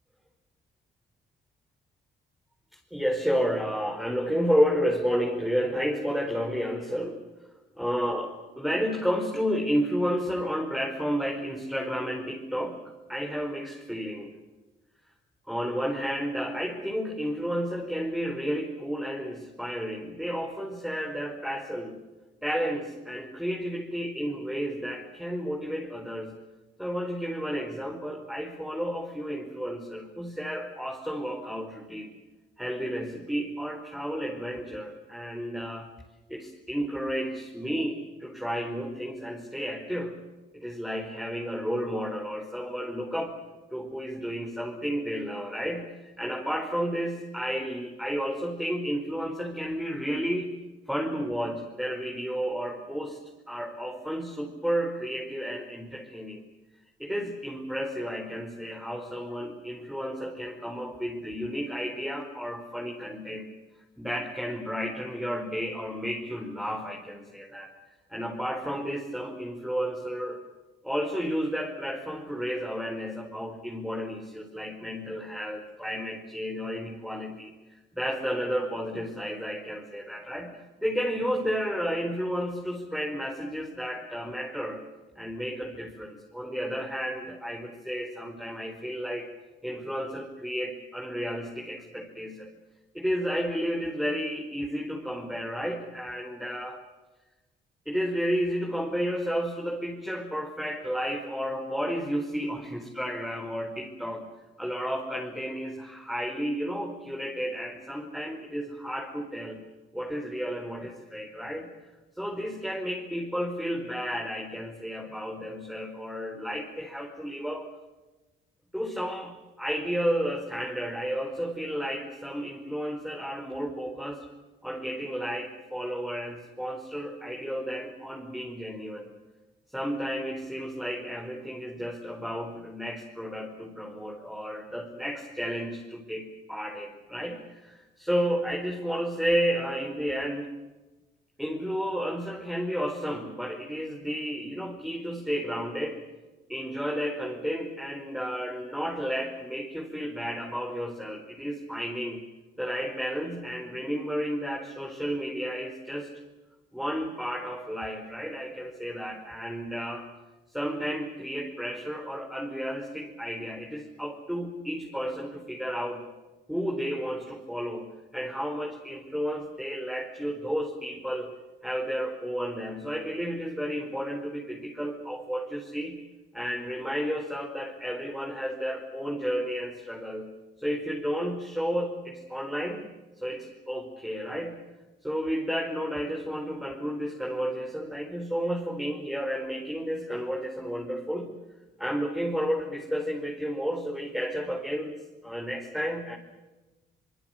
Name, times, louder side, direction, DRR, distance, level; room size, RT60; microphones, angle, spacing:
voice 1, 2.9-7.2 7.8-12.8 13.1-14.3 15.5-22.0 22.4-26.3 26.8-32.1 32.6-35.9 36.3-40.2 40.5-43.4 43.7-50.6 50.9-53.2 53.5-56.4 57.0-63.5 64.0-67.7 68.1-70.4 70.8-77.5 77.9-84.8 85.1-89.3 89.6-92.5 92.9-96.8 97.8-104.3 104.6-109.6 109.9-111.7 112.2-117.7 118.7-124.2 124.6-129.1 129.7-140.5 141.4-146.0 146.5-152.2 152.6-156.1 156.7-160.1 160.5-166.1 166.5-171.3 171.6-176.0 176.3-180.3 180.6-182.9 183.2-184.6 185.0-191.3 191.8-194.9 195.2-196.1, equal, ahead, 0 dB, 4.8 m, -32 dB
25.0 x 23.0 x 8.2 m, 1.1 s
cardioid pair, 85°, 19 cm